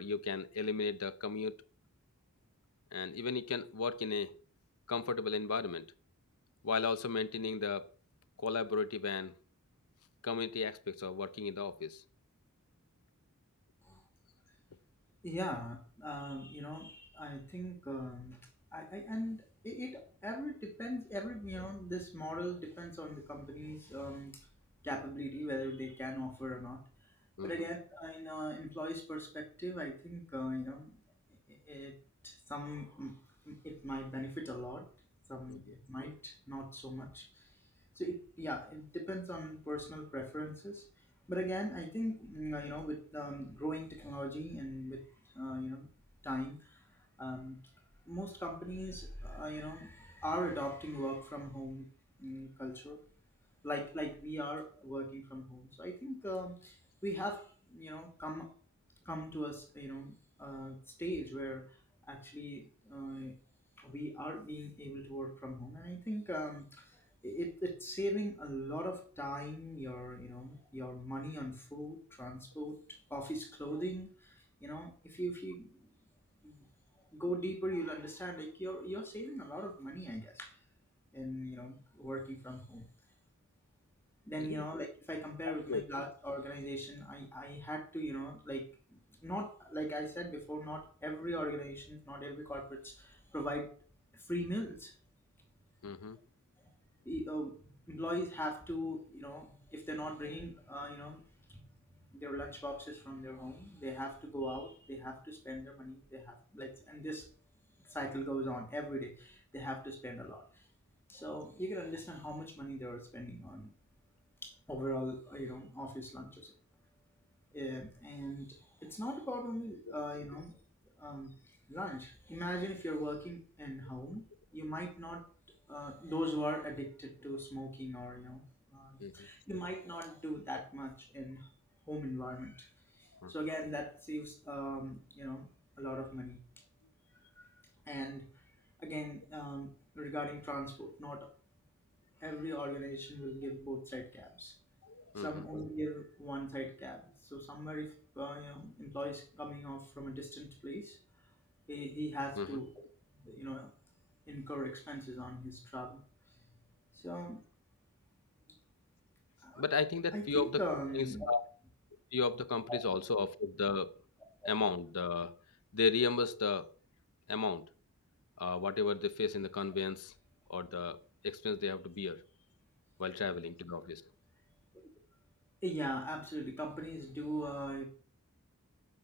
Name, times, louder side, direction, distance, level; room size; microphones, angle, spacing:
voice 1, 0.0-1.5 2.9-4.4 4.9-5.9 6.6-7.9 8.4-9.3 10.2-12.0 27.4-27.7 35.5-35.6 84.4-84.6 85.7-85.8 95.8-96.2 129.0-129.3 133.1-133.3 144.9-145.5 152.4-152.6 159.6-161.4 162.1-164.0 164.5-165.4 165.7-166.7 167.3-167.7 168.4-170.1 170.5-171.0 171.2-172.2 173.0-174.0, left 4 dB, 85° left, 0.9 m, -34 dB
voice 2, 15.2-18.4 18.7-24.5 24.8-26.8 27.4-31.0 31.5-31.9 32.2-33.2 33.4-34.9 35.3-37.6 37.9-40.9 41.3-45.9 46.2-47.6 48.1-51.9 52.2-53.0 53.6-58.5 59.0-61.8 62.0-63.4 63.8-75.9 76.4-76.6 77.1-80.6 81.1-82.9 84.2-93.7 94.1-94.9 97.0-101.2 101.5-101.6 102.0-107.3 107.8-110.7 111.1-113.7 114.4-116.5 117.5-120.6 121.0-124.3 124.5-125.3 125.7-128.4 128.7-131.5 131.9-135.5 135.8-136.4 137.4-137.6 137.9-138.4 138.8-141.3 142.2-144.6 145.1-151.0 151.7-152.7 153.1-153.7 154.3-156.4 156.9-157.4 159.4-159.6 160.1-161.3 162.7-162.8 164.4-164.5 175.6-177.8, equal, 10° left, 2.6 m, -41 dB
11.5 x 8.0 x 7.1 m
head